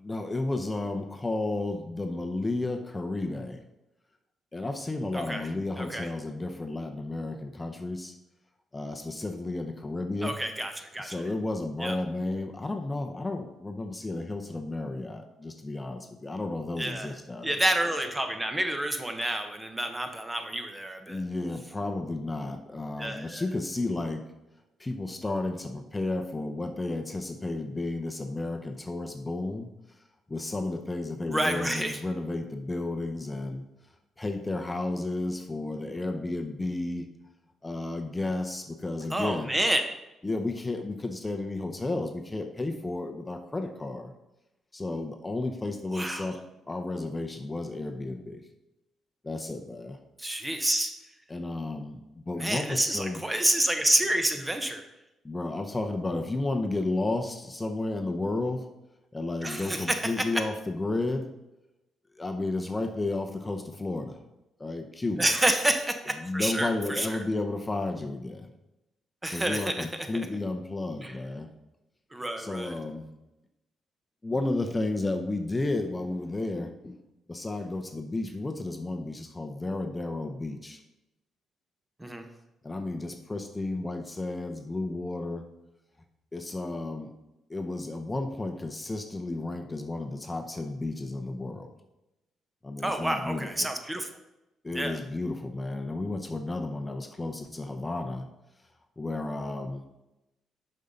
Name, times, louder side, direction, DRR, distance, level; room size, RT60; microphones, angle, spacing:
voice 1, 0.0-3.6 4.5-8.1 8.7-10.4 11.0-17.6 21.1-24.2 24.8-29.7 30.3-33.6 34.2-37.1 37.6-39.5 40.2-44.1 44.7-46.4 46.7-48.5 49.2-50.0 51.3-53.2 55.2-58.7 59.1-61.3 62.2-64.2 64.6-65.3 66.2-68.5 69.3-71.5 72.4-73.1 74.2-77.0 77.3-80.8 82.6-85.5 86.3-87.1 87.5-91.7 92.6-93.7 94.6-98.2 99.0-99.8, left 2 dB, 15° left, 5 dB, 0.7 m, -32 dB
voice 2, 5.1-5.5 5.8-6.1 10.2-11.2 11.8-12.0 16.8-17.1 17.4-21.2 23.0-23.4 31.3-32.0 39.1-39.8 45.9-46.3 50.2-50.9 52.4-54.8 59.4-60.4 65.2-67.2 69.2-69.9 71.0-71.1 72.1-72.7 82.0-82.3 92.8-94.1 94.7-95.0, right 1 dB, 15° right, 7 dB, 0.8 m, -28 dB
6.5 x 5.5 x 5.1 m, 0.95 s
cardioid pair, 90°, 0 cm